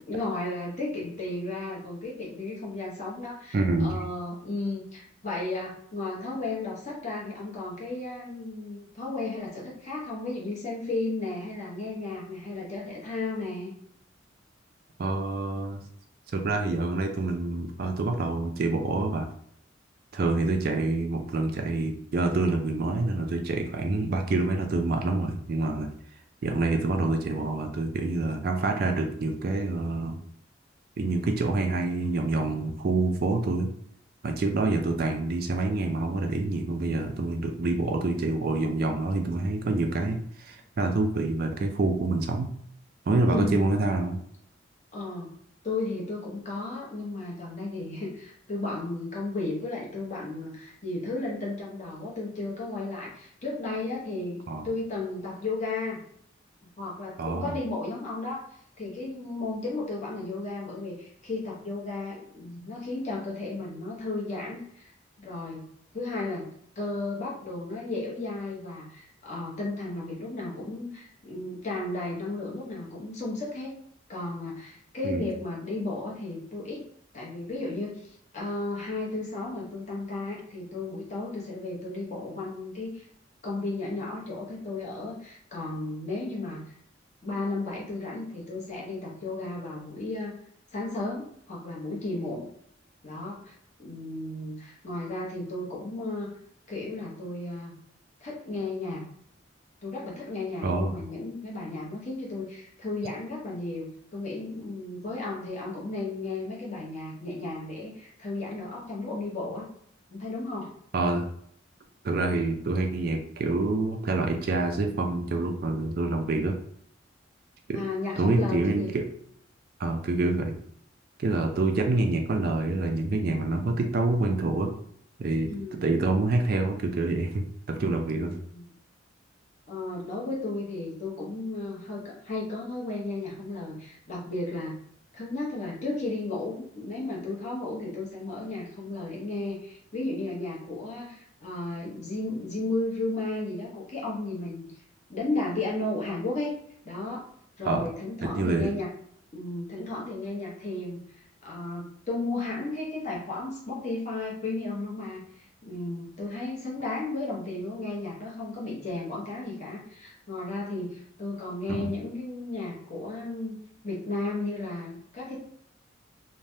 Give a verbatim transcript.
Đúng rồi, là tiết kiệm tiền ra còn tiết kiệm cho cái không gian sống đó. Ờ, Ừm. ừm, vậy, à, ngoài thói quen đọc sách ra thì ông còn cái, a, thói quen hay là sở thích khác không? Ví dụ như xem phim nè, hay là nghe nhạc nè, hay là chơi thể thao nè? Ờ, thực ra thì dạo gần đây tụi mình ờ, tôi bắt đầu chạy bộ á bạn. Thường thì tôi chạy một lần chạy, do tôi là người mới nên là tôi chạy khoảng ba ki lô mét là tôi mệt lắm rồi, nhưng mà dạo này tôi bắt đầu tôi chạy bộ và tôi kiểu như là khám phá ra được nhiều cái ờ, kiểu như cái chỗ hay hay vòng vòng khu phố tôi á. Và trước đó giờ tôi toàn đi xe máy nghe mà không có để ý nhiều, còn bây giờ tôi được đi bộ, tôi chạy bộ vòng vòng đó thì tôi thấy có nhiều cái khá là thú vị về cái khu của mình sống. Không biết là bạn có chơi Ừm. môn thể thao không? Ờ, tôi thì tôi cũng có, nhưng mà gần đây thì tôi bận công việc, với lại tôi bận nhiều thứ linh tinh trong đầu quá, tôi chưa có quay lại. Trước đây á, thì Ờ. tôi từng tập yoga, hoặc là Ờ. cũng có đi bộ giống ông đó. Thì cái môn chính của tôi vẫn là yoga, bởi vì khi tập yoga nó khiến cho cơ thể mình nó thư giãn, rồi thứ hai là cơ bắp đồ nó dẻo dai, và ờ, tinh thần làm việc lúc nào cũng ừm, tràn đầy năng lượng, lúc nào cũng sung sức hết. Còn à, Ừ. cái việc mà đi bộ thì tôi ít, tại vì ví dụ như uh, hai tư sáu mà tôi tăng ca ấy, thì tôi buổi tối tôi sẽ về tôi đi bộ quanh cái công viên nhỏ nhỏ chỗ cái tôi ở. Còn nếu như mà ba năm bảy tôi rảnh thì tôi sẽ đi tập yoga vào buổi ờ, sáng sớm hoặc là buổi chiều muộn đó. Ừm, ngoài ra thì tôi cũng ờ, kiểu là tôi ờ, thích nghe nhạc. Tôi rất là thích nghe nhạc Ờ. luôn, mà những cái bài nhạc nó khiến cho tôi thư giãn rất là nhiều. Tôi nghĩ ừm, với ông thì ông cũng nên nghe mấy cái bài nhạc nhẹ nhàng để thư giãn đầu óc trong lúc ông đi bộ á. Ông thấy đúng không? Ờ, thực ra thì tôi hay nghe nhạc kiểu thể loại jazz với phong trong lúc mà tôi làm việc đó. Kiểu, À, nhạc tôi không biết lời kiểu, cái kiểu gì? ờ, kiểu kiểu vậy. Cái là tôi tránh nghe nhạc có lời á, là những cái nhạc mà nó có tiết tấu quen thuộc á, thì Ừ. tại vì tôi không muốn hát theo kiểu kiểu vậy tập trung làm việc đó. Ờ, đối với tôi thì tôi cũng ờ, hơi có- hay có thói quen nghe nhạc không lời, đặc biệt là thứ nhất là trước khi đi ngủ, nếu mà tôi khó ngủ thì tôi sẽ mở nhạc không lời để nghe. Ví dụ như là nhạc của uh, Jim Jimmy Ruma gì đó, của cái ông gì mà đánh đàn piano của Hàn Quốc ấy đó. Rồi Ờ, thỉnh hình thoảng như thì là. nghe nhạc ừm, thỉnh thoảng thì nghe nhạc thiền. Ờ, tôi mua hẳn cái cái tài khoản Spotify Premium luôn mà. Ừm, tôi thấy xứng đáng với đồng tiền luôn, nghe nhạc đó không có bị chèn quảng cáo gì cả. Ngoài ra thì tôi còn Ờ. nghe những cái nhạc của Việt Nam, như là các cái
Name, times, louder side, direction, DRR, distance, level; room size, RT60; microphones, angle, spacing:
voice 1, 0.0-13.7 43.3-43.7 44.9-45.3 45.6-56.0 56.8-58.4 58.8-64.9 65.2-65.6 65.9-66.5 66.8-73.7 74.1-76.8 77.1-83.0 83.4-86.6 87.2-90.3 90.7-92.4 93.0-93.5 93.8-96.3 96.7-97.7 98.2-99.0 99.8-109.7 110.1-110.7 117.7-118.9 125.5-125.9 128.1-128.6 129.7-134.7 135.1-144.7 145.1-146.5 146.8-147.2 147.6-148.9 149.3-163.6 163.8-165.4, left 2 dB, 40° left, -4 dB, 1.0 m, -34 dB
voice 2, 3.5-4.0 15.0-15.8 16.3-19.3 20.1-25.9 26.4-30.2 31.0-33.7 34.2-42.5 43.1-44.2 54.5-54.7 57.2-57.5 75.0-75.3 100.6-101.0 110.9-111.3 112.0-116.6 117.7-117.8 118.2-119.0 119.8-120.6 121.2-124.7 125.2-125.5 125.8-128.4 147.6-147.9 148.3-148.7 161.7-161.8, right 2 dB, 50° right, 4 dB, 0.4 m, -27 dB
3.2 x 2.2 x 2.7 m, 0.66 s
head